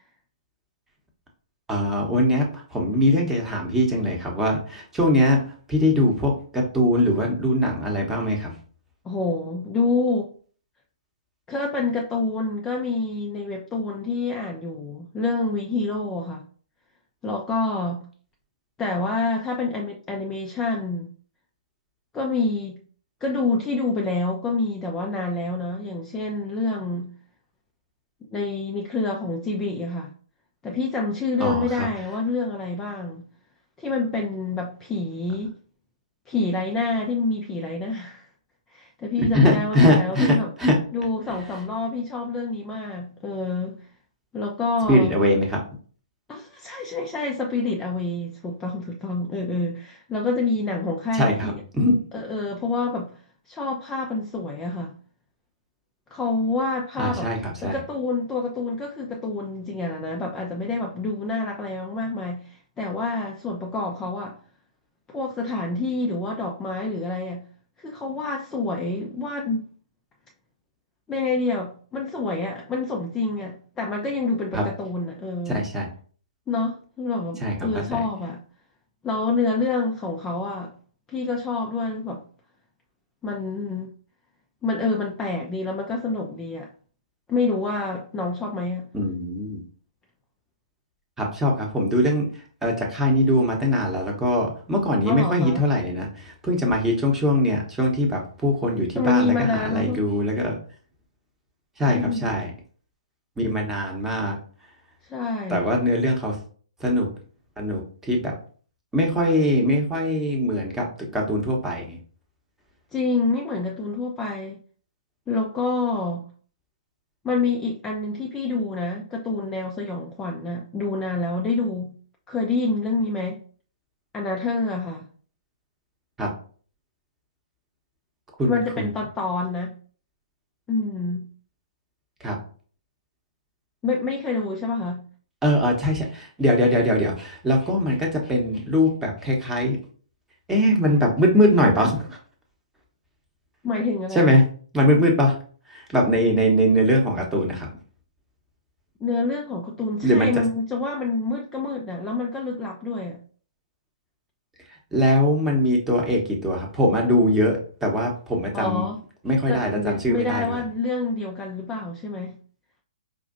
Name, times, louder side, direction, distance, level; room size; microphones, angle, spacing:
voice 1, 1.7-5.4 5.7-8.5 31.4-31.9 39.3-40.8 44.9-45.6 51.1-51.9 57.0-57.8 74.5-74.6 75.5-75.9 77.4-77.8 88.9-89.6 91.2-92.3 92.6-100.6 101.8-102.5 103.4-104.4 105.5-106.4 106.8-107.1 107.6-108.3 108.9-110.8 111.1-112.0 126.2-126.3 128.4-128.9 132.2-132.4 135.4-139.8 140.5-142.2 144.1-144.4 144.7-145.3 145.7-147.7 150.0-150.4 154.9-158.8 159.2-160.6, left 1 dB, 10° right, 0.9 m, -21 dB
voice 2, 9.0-10.3 11.5-16.4 17.2-18.0 18.8-21.1 22.1-22.8 23.2-27.1 28.3-30.1 30.6-33.2 33.8-35.5 36.3-38.3 38.7-40.5 40.9-43.9 44.3-45.2 46.3-51.6 52.1-53.2 53.5-54.9 56.1-57.3 57.6-64.4 65.1-67.4 67.8-69.7 71.1-75.7 76.5-78.4 79.0-80.7 81.1-82.2 83.2-83.9 84.6-86.7 87.3-88.9 95.0-95.6 99.0-100.0 101.9-102.3 105.0-105.7 112.9-114.6 115.3-116.3 117.2-121.9 122.3-123.4 124.1-125.1 128.5-129.7 130.7-131.3 133.8-135.0 143.6-144.3 149.0-153.2 158.5-159.0 159.5-162.3, left 3 dB, 10° left, 0.4 m, -27 dB
4.7 x 2.6 x 2.5 m
figure-of-eight pair, 125°, 4 cm